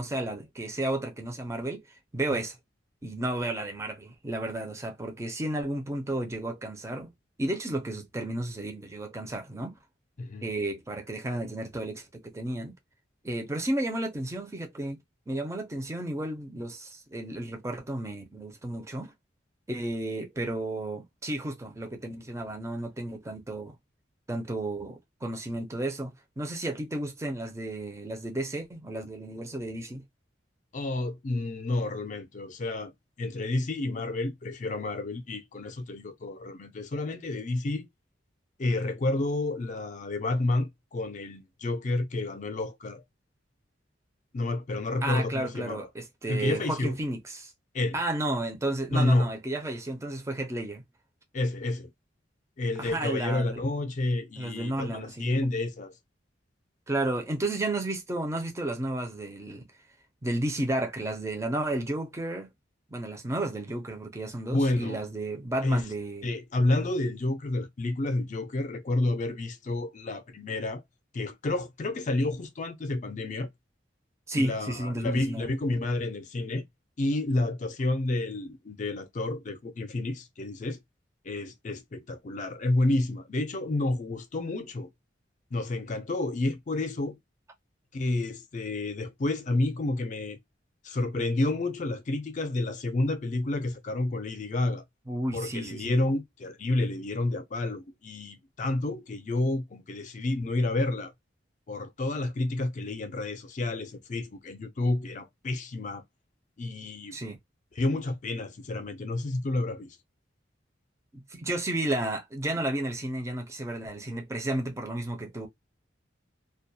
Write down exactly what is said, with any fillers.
sea la de- que sea otra que no sea Marvel, veo esa. Y no veo la de Marvel, la verdad. O sea, porque sí en algún punto llegó a cansar. Y de hecho es lo que su- terminó sucediendo, llegó a cansar, ¿no? Ujú. Eh, para que dejaran de tener todo el éxito que tenían. Eh, pero sí me llamó la atención, fíjate. Me llamó la atención, igual los, el, el reparto me, me gustó mucho. Eh, pero sí, justo lo que te mencionaba, no, no tengo tanto, tanto conocimiento de eso. No sé si a ti te gusten las de las de D C o las del universo de D C. Oh, mm, no, realmente. O sea, entre D C y Marvel, prefiero a Marvel y con eso te digo todo realmente. Solamente de D C eh, recuerdo la de Batman con el Joker que ganó el Oscar, no, me- pero no Ah, recuerdo cómo claro, se claro. llamaba. El que ya Este, Joaquín falleció. Phoenix. Él. Ah, no, entonces, No, no, no, no, no. el que ya falleció entonces fue Heath Ledger. Ese, ese. El del Ajá, y Caballero de la, la Noche las de y Batman Nolan, sí. Asciende, esas. Claro, entonces ya no has visto, no has visto las nuevas del, del D C Dark, las de la nueva del Joker, bueno, las nuevas del Joker, porque ya son dos, y Bueno, las de Batman de... este, hablando del Joker, de las películas del Joker, recuerdo haber visto la primera, que creo, creo que salió justo antes de pandemia. Sí, sí, sí, en La, la vi, la vi dos mil diecinueve. con mi madre en el cine y la actuación del, del actor de Joaquin Phoenix, que dices, es espectacular, es buenísima. De hecho, nos gustó mucho, nos encantó y es por eso que este, después a mí como que me sorprendió mucho las críticas de la segunda película que sacaron con Lady Gaga, Uy, porque sí, le sí, sí. dieron terrible, le dieron de a palo, y tanto que yo como que decidí no ir a verla por todas las críticas que leí en redes sociales, en Facebook, en YouTube, que era pésima, y Sí. me dio mucha pena, sinceramente, no sé si tú lo habrás visto. Yo sí vi la, ya no la vi en el cine, ya no quise verla en el cine, precisamente por lo mismo que tú.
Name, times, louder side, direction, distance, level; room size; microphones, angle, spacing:
voice 1, 0.0-1.8 2.1-2.6 3.0-7.1 7.4-9.7 10.4-12.7 13.2-15.0 15.3-19.1 19.7-23.7 24.3-30.0 45.0-47.5 47.9-50.8 52.8-53.6 54.4-55.5 56.9-59.7 60.2-62.5 62.9-66.3 74.3-75.5 95.1-96.0 107.1-107.4 111.1-115.5, right 1 dB, 15° right, 0.5 m, -32 dB
voice 2, 30.7-32.9 33.2-37.8 38.6-43.0 44.3-45.9 46.3-47.0 47.7-48.0 48.9-49.3 51.3-51.9 52.6-55.9 64.5-65.0 65.6-65.8 66.2-70.8 71.1-73.5 74.3-76.6 77.0-80.8 81.2-84.9 85.5-87.2 87.9-90.4 90.8-94.8 95.3-101.1 101.7-106.0 106.6-107.2 107.8-110.0, left 2 dB, 40° left, 0.4 m, -30 dB
2.2 x 2.1 x 2.6 m
head